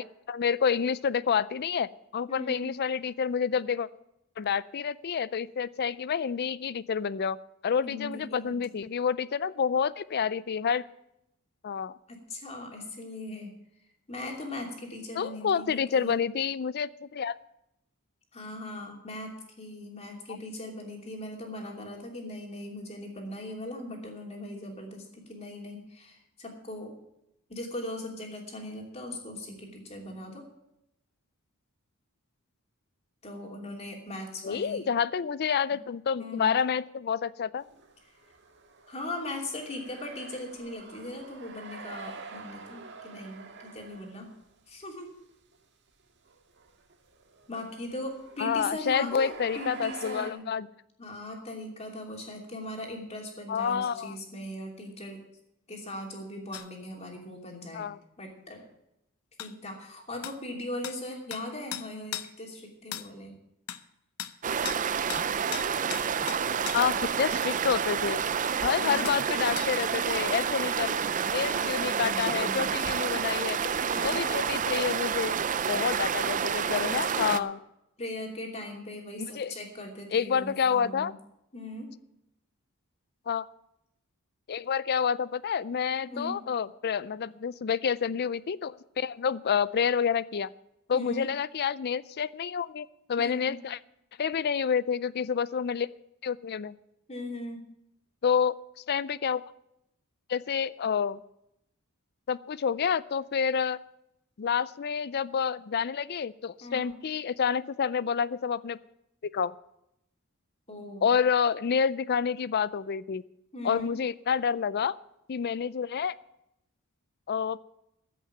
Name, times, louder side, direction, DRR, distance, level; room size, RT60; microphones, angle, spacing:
voice 1, 0.0-3.9 4.4-7.4 7.6-10.8 11.6-12.0 15.2-17.4 34.4-37.6 48.4-50.7 53.5-54.1 57.7-58.0 66.7-68.2 68.6-71.0 71.3-73.6 74.0-75.3 75.7-77.6 79.2-79.5 80.1-81.1 83.3-83.5 84.5-90.5 90.9-93.8 94.2-95.9 96.2-96.7 98.2-98.6 98.9-99.4 100.3-101.2 102.3-103.8 104.4-108.8 109.2-109.5 111.0-113.2 113.6-115.0 115.3-116.1 117.3-117.6, left 7 dB, 45° left, 18 dB, 0.4 m, -28 dB
voice 2, 2.3-2.7 7.8-8.8 12.1-13.5 14.1-16.1 18.3-26.9 27.5-30.5 33.2-34.9 36.2-36.4 38.9-44.3 44.7-45.1 47.5-50.5 51.0-55.2 55.7-57.9 58.2-58.7 59.4-63.3 68.8-69.1 71.4-72.7 73.9-74.5 76.7-77.5 78.0-81.1 81.5-81.9 86.0-86.4 90.9-91.3 93.2-93.6 97.1-97.6 106.6-106.9 110.7-111.1 113.5-113.9, left 1 dB, 30° left, 1 dB, 2.9 m, -39 dB
sound 1, 37.7-44.4 44.9-45.3 45.5-45.6 46.2-50.3, right 4 dB, 55° right, 1.7 m, -47 dB
Anvil & Copper Hammer, 56.5-56.7 59.4-59.5 60.2-60.4 60.8-61.0 61.3-61.4 61.7-62.3 62.9-63.1 63.7-63.8 64.2-64.3 64.6-64.8 65.1-65.3 65.5-66.8 69.0-69.2 69.6-69.7, left 11 dB, 75° left, 0.7 m, -37 dB
sound 2, 64.4-77.4, right 7 dB, 35° right, 0.4 m, -29 dB
14.5 x 6.3 x 9.0 m, 0.82 s
head